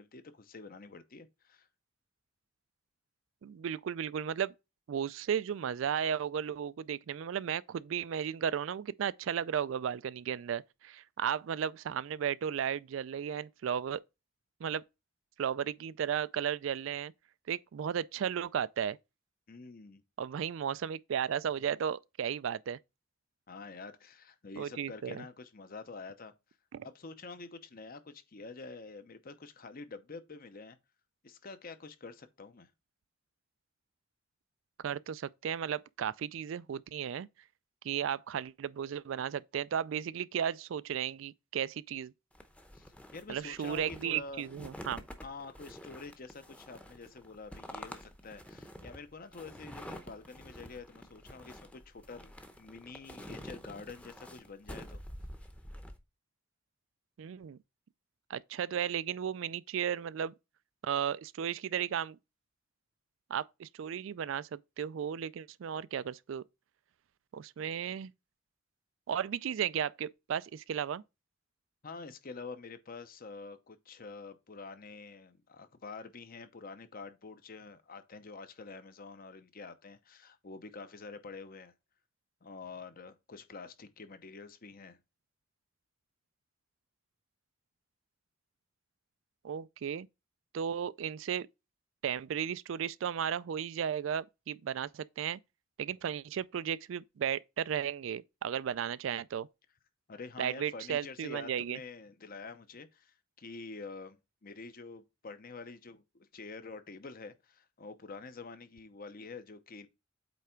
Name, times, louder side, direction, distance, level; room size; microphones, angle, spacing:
voice 1, 0.0-1.7 19.5-20.0 23.5-26.3 26.8-30.8 31.2-32.7 42.7-44.5 45.2-55.0 71.8-81.7 82.4-85.0 100.1-109.9, left 4 dB, 45° left, 0.8 m, -47 dB
voice 2, 3.4-4.5 4.9-14.0 14.6-14.8 15.4-17.1 17.5-19.0 20.2-22.8 24.6-25.2 26.7-26.9 34.8-37.3 37.8-42.1 43.3-45.0 57.2-57.6 58.3-60.3 60.8-62.2 63.3-66.4 67.3-68.1 69.1-71.0 89.4-90.1 90.5-91.5 92.0-95.4 95.8-99.5 100.4-101.8, right 8 dB, 70° right, 0.3 m, -34 dB
sound 1, 42.4-56.0, equal, 5° left, 0.8 m, -48 dB
8.2 x 3.4 x 4.3 m
head